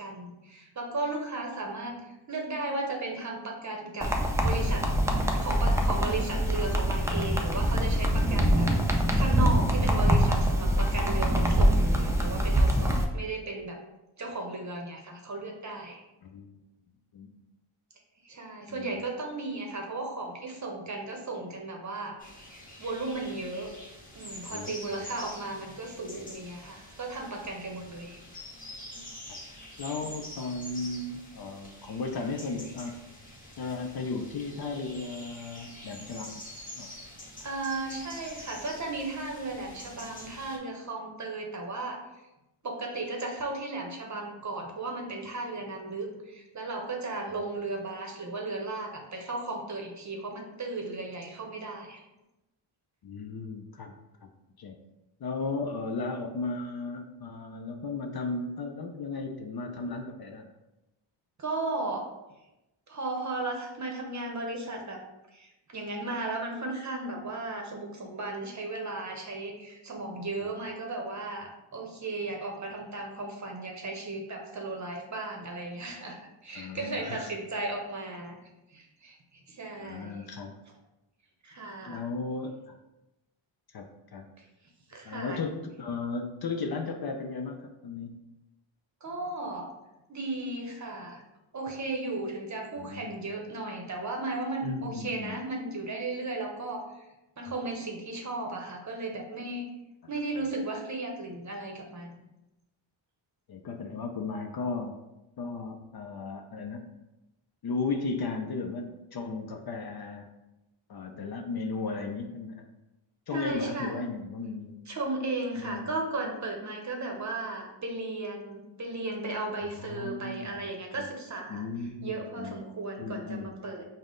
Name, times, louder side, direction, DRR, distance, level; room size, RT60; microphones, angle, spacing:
voice 1, 0.0-4.9 5.3-8.7 9.1-13.8 14.2-16.0 18.2-22.2 22.8-23.7 24.1-28.2 37.4-42.0 42.6-52.0 61.4-62.1 62.9-65.0 65.3-78.4 78.7-80.3 81.4-82.1 84.4-84.5 84.9-85.4 89.0-89.7 90.1-91.2 91.5-97.1 97.4-99.7 100.1-102.2 113.3-114.0 114.9-121.7 122.0-123.8, right 2 dB, 35° right, 2 dB, 0.7 m, -35 dB
sound 1, 4.0-13.0, equal, 5° right, 0.3 m, -24 dB
sound 2, 22.2-40.6, left 1 dB, 15° left, 1.0 m, -46 dB
voice 2, 29.3-33.0 33.6-36.4 36.8-36.9 53.0-53.9 54.2-54.3 54.6-54.8 55.2-60.5 76.5-77.3 79.8-80.6 81.9-82.8 83.7-84.3 85.0-88.2 92.8-93.2 94.6-95.4 103.5-105.0 105.4-106.9 107.6-110.3 110.9-112.7 113.3-114.8 115.6-116.0 119.6-120.7 120.9-121.1 121.5-122.6 123.0-123.5, left 3 dB, 50° left, 4 dB, 0.5 m, -35 dB
5.3 x 2.1 x 3.7 m, 0.97 s
wide cardioid pair, 120°, 49 cm